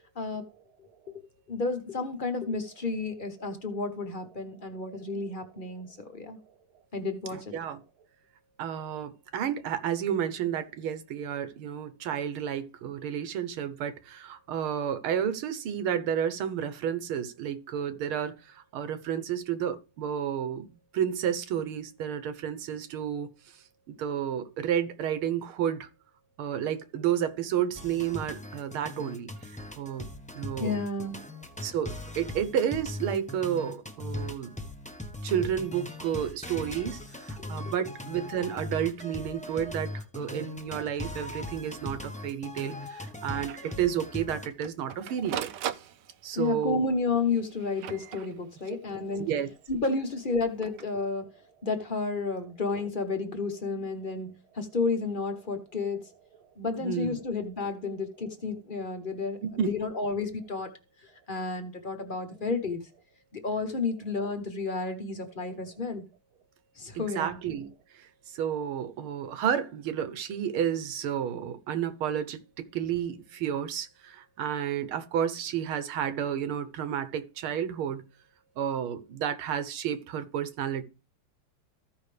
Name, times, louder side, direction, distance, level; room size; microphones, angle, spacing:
voice 1, 1.5-6.4 6.9-7.5 30.6-31.2 46.3-49.3 49.7-51.3 51.6-56.0 56.6-60.7 61.3-62.8 63.3-66.0 66.8-67.4, left 3 dB, 35° left, 0.9 m, -31 dB
voice 2, 7.3-7.8 8.6-18.3 18.7-20.7 20.9-23.3 23.9-25.9 26.4-29.3 29.8-30.1 30.3-30.8 31.6-34.5 35.2-45.5 46.2-46.8 48.7-48.8 49.2-49.5 56.8-57.2 59.4-59.7 67.0-67.7 68.3-78.0 78.6-80.9, right 9 dB, 90° right, 1.8 m, -31 dB
sound 1, 27.7-44.5, left 1 dB, 10° left, 0.4 m, -39 dB
Printer, 41.8-41.9 42.2-42.3 42.7-42.8 43.5-43.7 44.3-46.5 47.3-48.7 50.4-50.8, right 10 dB, 70° right, 1.1 m, -39 dB
14.5 x 5.6 x 3.3 m
omnidirectional pair, 2.3 m